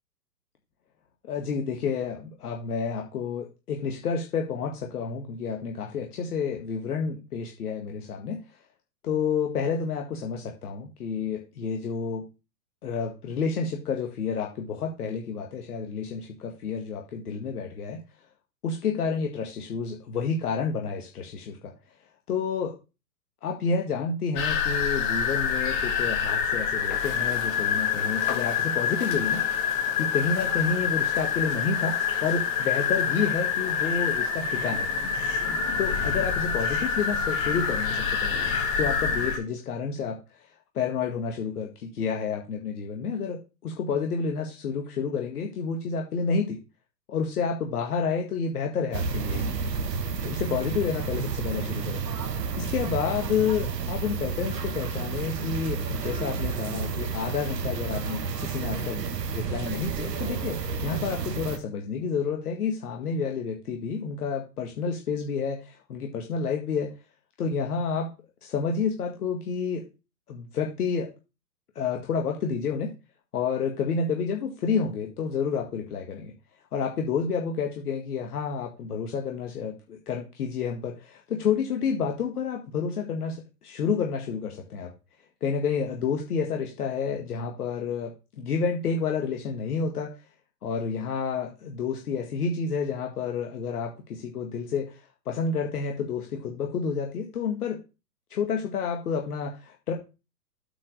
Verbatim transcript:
अ, जी देखिए, अब मैं आपको एक निष्कर्ष पे पहुँच सका हूँ क्योंकि आपने काफ़ी अच्छे से विवरण पेश किया है मेरे सामने। तो पहले तो मैं आपको समझ सकता हूँ कि ये जो अ, रिलेशनशिप का जो फ़ियर आपकी बहुत पहले की बात है, शायद रिलेशनशिप का फ़ियर जो आपके दिल में बैठ गया है, उसके कारण ये ट्रस्ट इश्यूज़ वही कारण बना है इस ट्रस्ट इश्यूज़ का। तो आप यह जानती हैं कि जीवन में कुछ हादसे ऐसे होते हैं जो कहीं न कहीं अगर आप इसे पॉज़िटिव ले लें कि कहीं न कहीं वो रिश्ता आपके लिए नहीं था और बेहतर भी है कि वो रिश्ता टिका नहीं। तो अगर आप इसे पॉज़िटिव लेना स शुरू करेंगे सबसे पहले, जो आपका बेस है, जिस कारण से आप पैरानॉइड होना शुरू कर कि किया है आपने अपने जीवन में, अगर उसको पॉज़िटिव लेना शुरू शुरू करेंगे कि वो चीज़ आपके लिए नहीं थी और उससे आप बाहर आए तो ये बेहतर है आपके लिए ही। तो इसे पॉज़िटिव लेना पहले सबसे पहले शुरू करें। इसके बाद आप उन पैटर्न्स को पहचानें कि जैसा आपने कहा कि आधा घंटा अगर आपने किसी ने आपका रिप्लाई नहीं किया, तो देखिए यहाँ पर आपको थोड़ा समझने की ज़रूरत है कि सामने वाले व्यक्ति भी उनका पर्सनल स्पेस भी है, उनकी पर्सनल लाइफ़ भी है। तो यहाँ आप समझिए इस बात को कि व्यक्ति अ, थोड़ा वक़्त दीजिए उन्हें और कभी न कभी जब वो फ्री होंगे, तो ज़रूर आपको रिप्लाई करेंगे। और आपके दोस्त भी आपको कह चुके हैं कि हाँ, आप भरोसा करना श कर कीजिए हम पर। तो छोटी-छोटी बातों पर आप भरोसा करना स शुरू करना शुरू कर सकते हैं आप। कहीं न कहीं अ, दोस्ती ऐसा रिश्ता है जहाँ पर गिव एंड टेक वाला रिलेशन नहीं होता और यहाँ दोस्ती ऐसी ही चीज़ है जहाँ पर अगर आप किसी को दिल से पसंद करते हैं, तो दोस्ती खुद ब खुद हो जाती है। तो उन पर छोटा-छोटा आप अपना ट्र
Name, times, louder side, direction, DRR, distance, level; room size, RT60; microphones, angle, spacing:
voice 1, 1.2-8.6 9.0-12.3 12.8-18.0 18.6-21.7 22.3-22.7 23.4-29.4 30.0-34.9 35.8-38.5 38.7-46.6 47.1-49.5 50.2-52.0 52.5-59.0 59.3-66.9 67.4-68.1 68.4-69.8 70.3-71.1 71.8-72.9 73.3-76.3 76.7-84.9 85.4-90.1 90.6-97.8 98.3-99.9, left 5 dB, 60° left, 2 dB, 2.0 m, -30 dB
sound 1, 24.4-39.4, left 7 dB, 40° left, 3.7 m, -26 dB
sound 2, 48.9-61.6, right 5 dB, 75° right, 1.4 m, -31 dB
8.4 x 5.3 x 6.4 m, 0.30 s
figure-of-eight pair, 115°, 50 cm